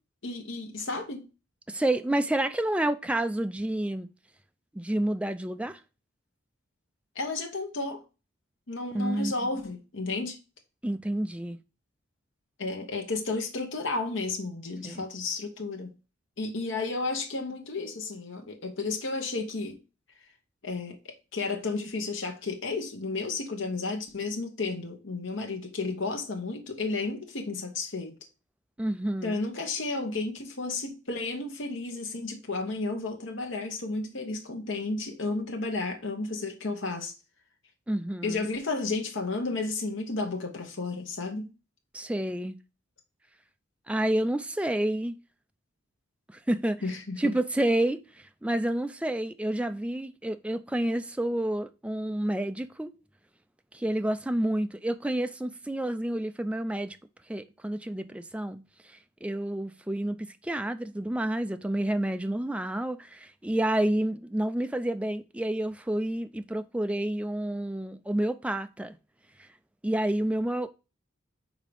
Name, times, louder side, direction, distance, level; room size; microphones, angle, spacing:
voice 1, 0.2-1.3 7.1-8.0 8.7-10.4 12.6-15.9 16.4-19.8 20.6-28.2 29.2-37.1 38.2-41.5 46.8-47.4, left 3 dB, 65° left, 1.1 m, -32 dB
voice 2, 1.7-4.1 4.7-5.8 8.9-9.3 10.8-11.6 14.8-15.0 28.8-29.4 37.9-38.5 41.9-42.6 43.9-45.1 46.3-46.8 47.2-52.9 53.7-57.0 57.3-69.0 69.4-69.5 69.8-70.7, right 1 dB, 5° right, 0.4 m, -29 dB
5.1 x 3.7 x 5.1 m
head